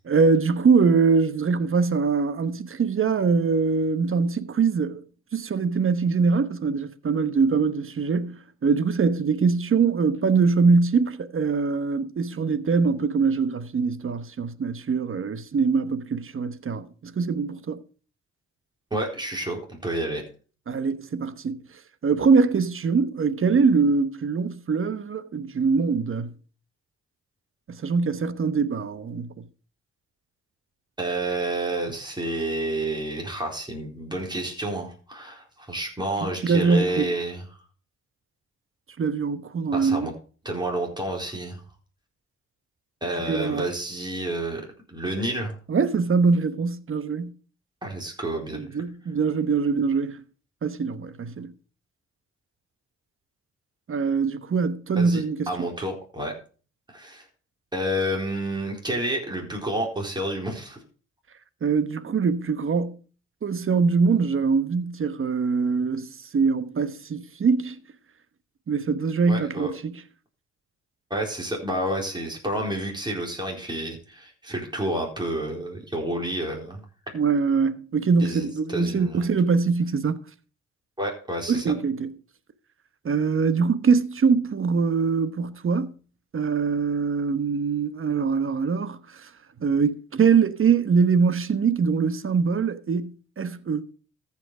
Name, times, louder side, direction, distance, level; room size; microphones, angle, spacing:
voice 1, 0.0-5.0 5.3-17.8 20.7-21.6 22.0-26.3 27.7-29.3 36.2-37.1 39.0-40.1 43.3-43.6 45.7-47.3 48.5-50.2 50.6-51.5 53.9-55.7 61.6-63.0 63.4-67.8 68.7-70.0 77.1-80.2 81.5-82.1 83.0-85.9 86.3-89.3 89.6-93.8, right 5 dB, 45° right, 1.1 m, -23 dB
voice 2, 18.9-20.2 31.0-37.4 39.7-40.1 40.4-41.6 43.0-44.6 44.9-45.6 47.8-48.8 55.0-56.3 56.9-57.2 57.7-60.8 69.3-69.7 71.1-76.8 78.2-79.3 81.0-81.6, right 1 dB, 15° right, 4.2 m, -29 dB
14.0 x 5.9 x 4.9 m
supercardioid pair, 60°, 30 cm